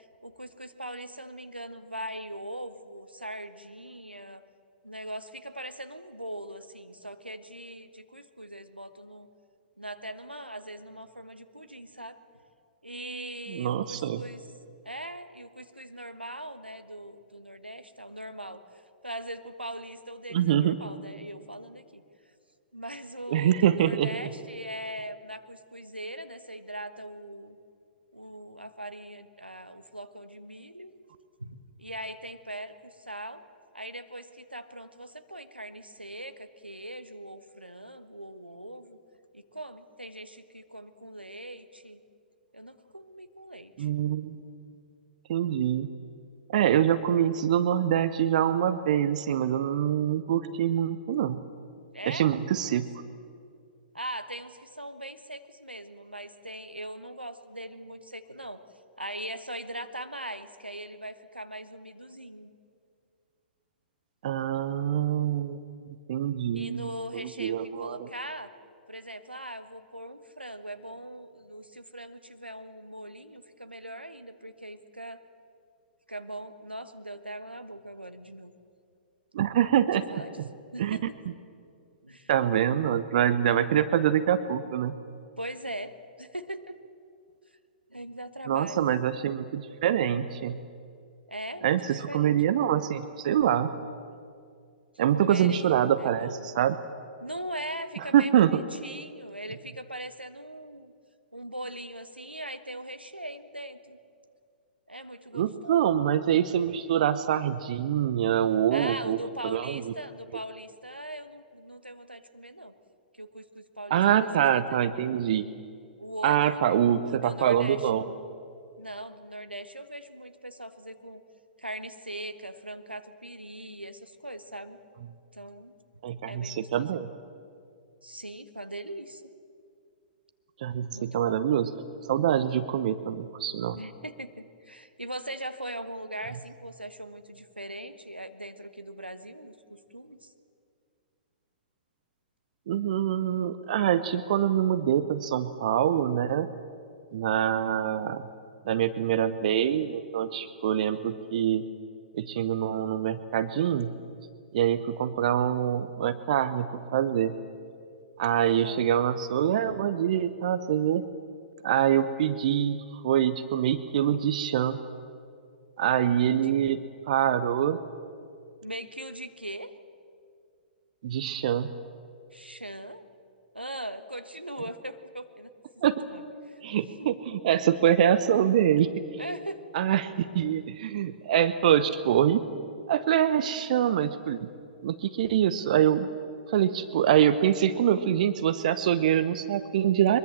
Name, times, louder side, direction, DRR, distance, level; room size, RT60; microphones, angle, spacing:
voice 1, 0.0-4.4 4.8-9.3 9.8-12.2 12.8-14.5 14.8-18.6 19.0-22.0 22.7-27.6 28.1-30.9 31.4-33.4 33.7-39.0 39.3-42.0 42.5-43.9 51.9-52.8 53.9-58.6 59.0-62.5 66.5-68.5 68.9-75.2 76.1-78.5 80.1-80.4 80.7-81.2 82.0-82.3 85.4-86.8 87.9-88.9 91.3-91.7 92.1-92.3 94.1-94.2 95.1-96.5 97.2-100.9 101.3-104.0 104.9-106.0 108.7-112.7 113.1-114.9 116.0-117.9 118.8-121.2 121.6-124.8 125.3-125.7 126.3-127.0 128.0-129.2 130.9-131.5 133.7-140.3 147.3-147.6 158.4-158.8 166.4-166.5 168.6-169.7 172.3-173.1 173.5-175.5 176.1-176.6 177.0-177.1 179.2-179.6, right 1 dB, 90° right, 9 dB, 1.3 m, -40 dB
voice 2, 13.5-14.2 20.3-20.8 23.3-24.1 43.8-44.4 45.3-45.9 46.5-51.4 52.1-52.9 64.2-65.6 66.1-66.9 67.1-68.1 79.3-80.0 80.4-80.5 80.8-81.0 82.3-84.9 88.5-90.6 91.6-93.7 95.0-96.7 98.1-98.5 105.3-109.2 109.4-109.9 113.9-115.4 116.2-118.0 126.0-127.1 130.6-131.7 132.1-133.8 142.7-146.5 147.1-148.2 148.6-151.6 152.1-153.9 154.5-157.3 158.2-161.0 161.6-164.8 165.8-166.8 167.1-167.8 171.0-171.7 175.8-176.0 176.6-178.9 179.7-182.4 182.9-184.5 184.8-186.1 186.5-190.2, right 10 dB, 50° right, 12 dB, 0.9 m, -25 dB
23.0 x 22.0 x 7.5 m, 2.3 s
figure-of-eight pair, 115°, 5 cm